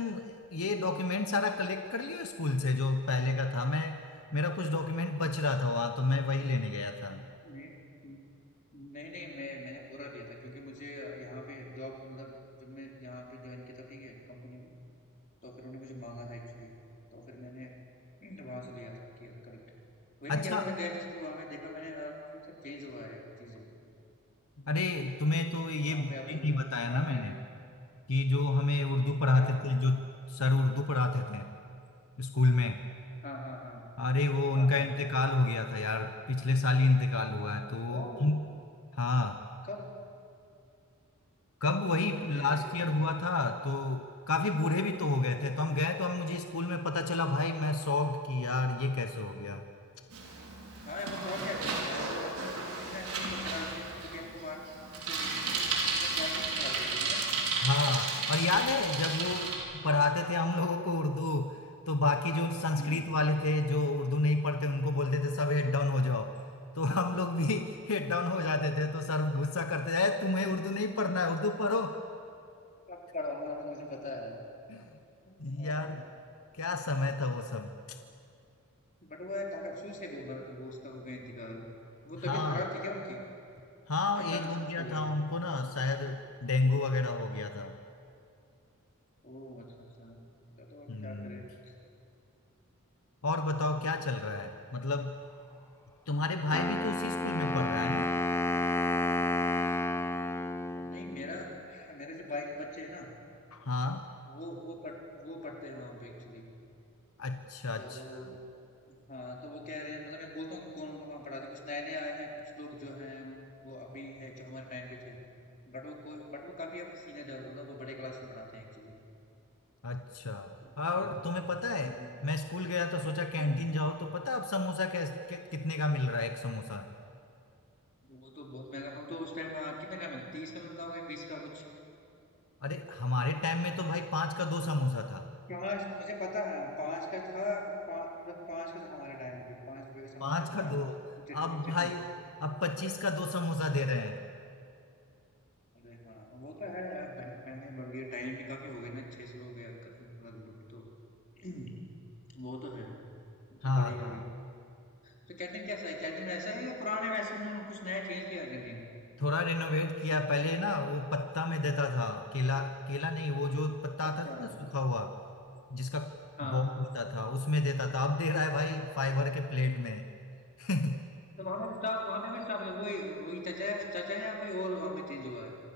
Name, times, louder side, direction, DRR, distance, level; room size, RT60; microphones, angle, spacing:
voice 1, 0.0-4.0 4.3-7.2 20.3-20.7 24.7-27.3 28.1-31.5 32.2-32.8 34.0-38.4 38.9-39.4 41.6-49.7 57.6-61.6 61.9-66.3 66.7-72.0 74.7-74.9 75.4-76.0 76.6-78.0 82.2-82.6 83.9-87.8 90.9-91.5 93.2-95.2 96.1-98.1 103.5-104.0 107.2-108.4 119.8-126.9 132.6-135.3 140.2-141.0 141.3-142.0 142.4-144.2 153.6-154.2 159.2-165.1 165.7-166.1 166.4-170.0 170.6-171.0, left 3 dB, 75° left, 7 dB, 1.0 m, -30 dB
voice 2, 0.6-0.9 7.4-7.7 8.0-8.2 8.7-12.3 12.6-14.7 15.4-16.7 17.1-17.7 18.2-19.6 20.2-23.7 25.9-27.4 29.3-29.5 33.2-33.9 34.5-34.9 37.9-38.4 39.6-39.9 42.2-43.0 50.8-54.6 55.0-55.5 55.9-57.2 62.8-63.1 72.9-74.4 75.2-76.0 79.0-81.7 82.0-83.3 84.3-84.5 84.8-85.1 89.2-90.3 90.6-91.5 100.8-103.1 104.3-106.5 107.8-108.4 108.9-112.3 112.6-115.2 115.7-119.0 120.6-121.1 121.8-122.2 123.4-123.7 128.1-131.7 135.5-140.8 141.3-141.9 145.7-150.9 151.4-151.7 152.4-152.9 153.5-154.3 155.0-158.9 164.0-164.5 166.4-166.6 171.4-175.5, left 2 dB, 35° left, 0 dB, 3.9 m, -40 dB
Bicycle, 50.1-59.6, right 3 dB, 85° right, 5.5 m, -34 dB
Wind instrument woodwind instrument, 96.5-101.5, left 1 dB, 10° left, 0.7 m, -31 dB
27.0 x 25.5 x 7.0 m, 2.6 s
head